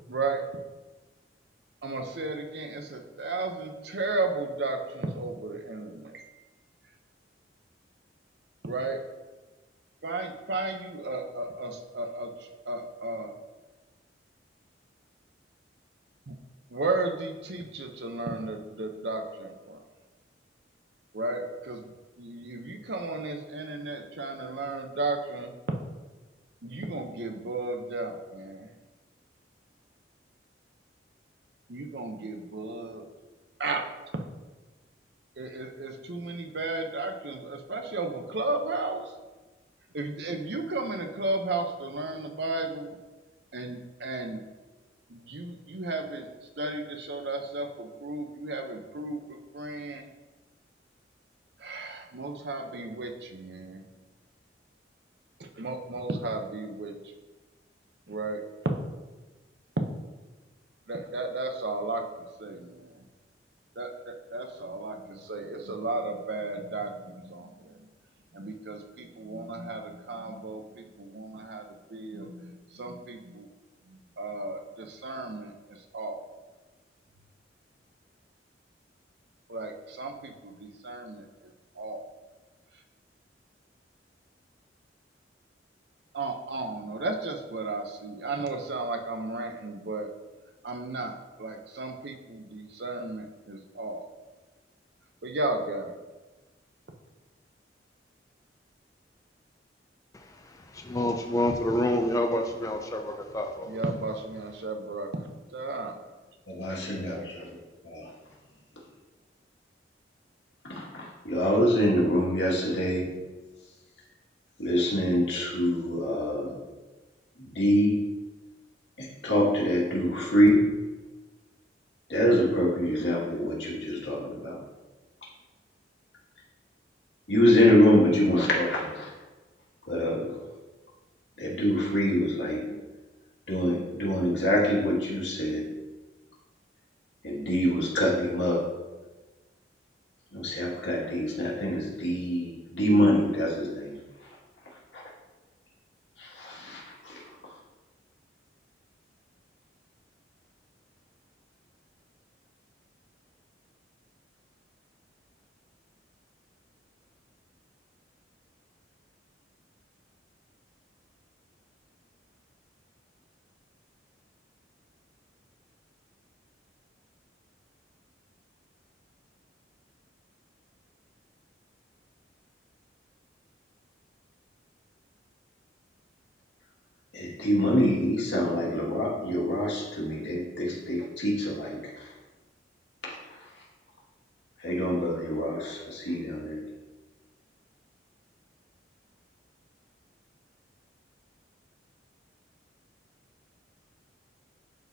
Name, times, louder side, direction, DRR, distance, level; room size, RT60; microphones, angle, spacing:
voice 1, 0.1-0.4 1.8-6.3 8.6-9.0 10.0-13.3 16.3-16.4 16.7-19.8 21.1-21.9 22.2-25.5 26.6-28.7 31.7-33.0 33.6-33.9 35.4-39.1 39.9-43.0 43.5-44.4 45.1-46.3 46.6-50.1 51.6-53.8 55.4-56.9 58.1-58.7 60.9-63.1 63.8-67.8 68.3-73.5 73.9-76.2 79.5-81.2 81.8-82.0 86.1-90.1 90.6-94.1 95.2-96.0 103.7-106.0, right 2 dB, 65° right, 5 dB, 0.7 m, -34 dB
voice 2, 100.1-103.8, left 1 dB, 20° left, 3 dB, 0.4 m, -28 dB
voice 3, 106.5-107.6 107.8-108.1 110.7-113.1 114.6-116.6 117.4-118.0 119.0-120.7 122.1-124.6 127.3-129.1 129.8-130.4 131.4-132.7 133.5-135.7 137.2-138.7 140.3-144.3 144.9-145.0 146.2-147.5 177.1-182.1 183.0-183.7 184.6-186.6, equal, 85° left, -4 dB, 2.0 m, -25 dB
11.5 x 4.1 x 2.7 m, 1.2 s
head